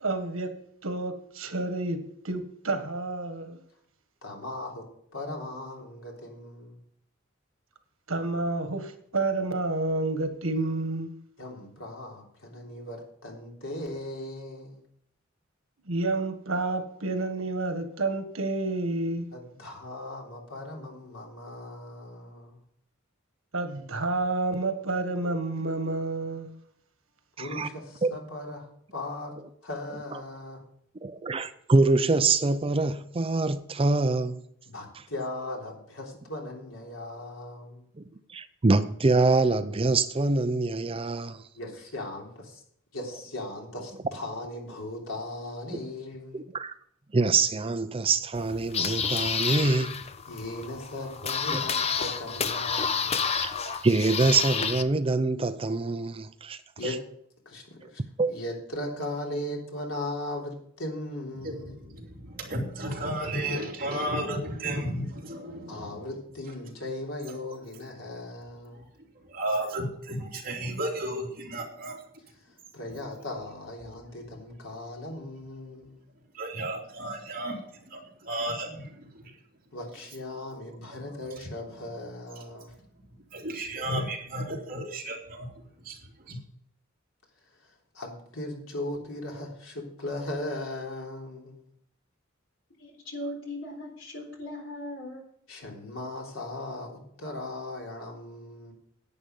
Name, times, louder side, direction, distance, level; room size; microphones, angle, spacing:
voice 1, 0.0-3.6 8.1-11.1 15.9-19.3 23.5-26.5, right 2 dB, 85° right, 1.6 m, -29 dB
voice 2, 4.2-4.9 5.1-6.8 11.4-14.8 19.3-22.6 27.4-29.4 29.6-30.6 34.7-37.9 41.5-42.6 42.9-46.4 50.3-53.3 56.8-57.0 57.5-58.0 58.3-61.8 65.7-68.9 72.4-76.0 79.7-82.7 87.5-91.7 95.5-98.7, left 1 dB, 90° left, 3.5 m, -38 dB
voice 3, 27.4-27.7 28.0-28.1 31.0-34.4 38.3-41.4 46.3-46.7 47.1-50.0 51.5-51.6 53.4-56.9 58.2-58.4, right 3 dB, 30° right, 0.5 m, -25 dB
sound 1, 48.3-54.8, left 6 dB, 30° left, 0.7 m, -30 dB
voice 4, 61.4-66.1 68.7-68.8 69.1-72.0 76.3-79.4 82.5-82.6 83.1-86.4, right 1 dB, 45° right, 2.8 m, -34 dB
voice 5, 92.8-95.3, left 1 dB, 70° left, 4.0 m, -38 dB
11.0 x 9.0 x 5.3 m
head